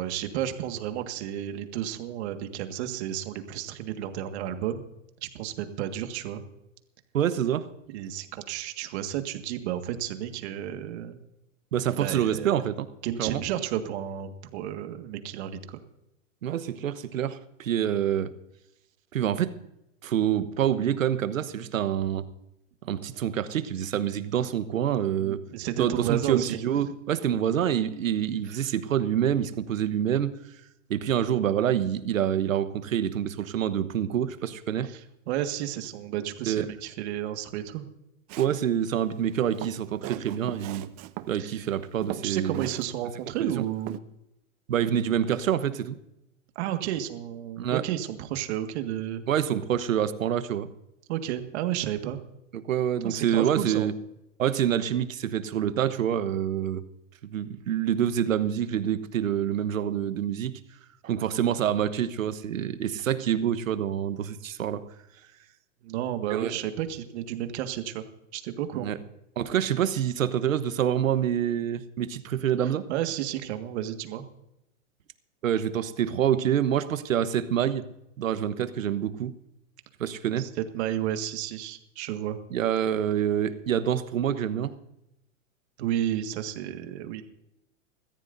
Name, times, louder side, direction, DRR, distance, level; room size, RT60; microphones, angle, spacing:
voice 1, 0.0-4.8 5.2-6.4 7.9-11.2 12.0-12.5 13.0-15.8 25.2-26.6 28.4-28.6 34.8-37.9 41.4-41.7 42.2-44.0 46.5-49.2 51.1-52.2 53.0-53.9 65.8-68.1 68.3-68.9 72.6-74.2 80.4-80.5 80.7-82.4 85.8-87.2, right 11 dB, 55° right, 8 dB, 1.8 m, -32 dB
voice 2, 7.1-7.6 11.7-12.9 13.2-13.4 16.4-18.3 19.1-19.5 20.0-22.2 22.8-25.4 25.8-30.3 30.9-34.9 36.5-36.6 38.4-40.9 41.3-42.7 43.4-43.6 44.7-46.0 47.6-47.8 49.3-50.7 52.5-53.9 54.4-56.8 57.2-60.6 61.0-64.8 66.3-66.6 68.7-69.0 69.4-72.8 75.4-77.8 78.2-79.3 80.0-80.5 82.5-84.7, right 9 dB, 85° right, 13 dB, 1.2 m, -26 dB
Walk footsteps, 38.3-38.6 39.3-41.3 41.7-41.8 42.0-42.9 43.2-43.3 43.9-44.0, right 16 dB, 25° right, 0.4 m, -38 dB
22.0 x 14.5 x 2.7 m, 0.85 s
hypercardioid pair, 130°, 39 cm